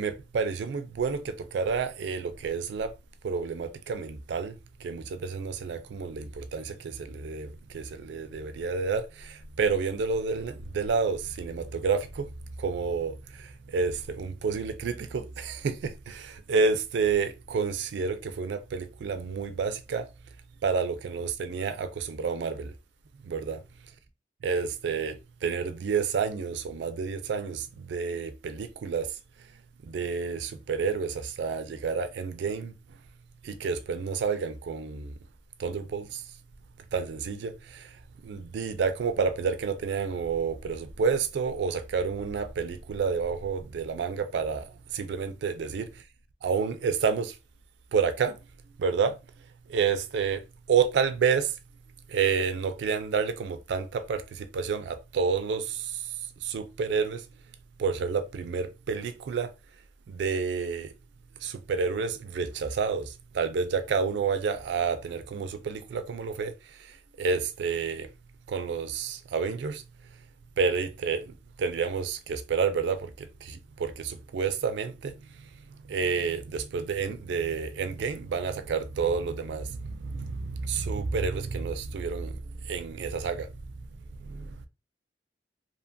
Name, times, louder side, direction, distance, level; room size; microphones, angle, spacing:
voice 1, 0.0-2.9 3.2-4.5 4.8-7.5 7.7-9.0 9.6-12.3 12.6-13.1 13.7-20.1 20.6-22.7 23.3-23.6 24.4-25.2 25.4-29.1 29.9-32.7 33.4-35.1 35.6-36.0 36.9-37.5 38.2-44.6 44.9-45.9 46.4-47.3 47.9-48.3 48.8-49.1 49.7-50.4 50.7-51.5 52.1-55.8 56.5-57.2 57.8-59.5 60.1-60.9 61.4-63.1 63.3-66.5 67.2-68.1 68.5-69.8 70.6-71.2 71.6-73.1 73.5-75.1 75.9-79.7 80.0-82.3 82.7-83.5 84.3-84.5, right 5 dB, 75° right, 0.3 m, -29 dB
2.7 x 2.2 x 2.5 m
head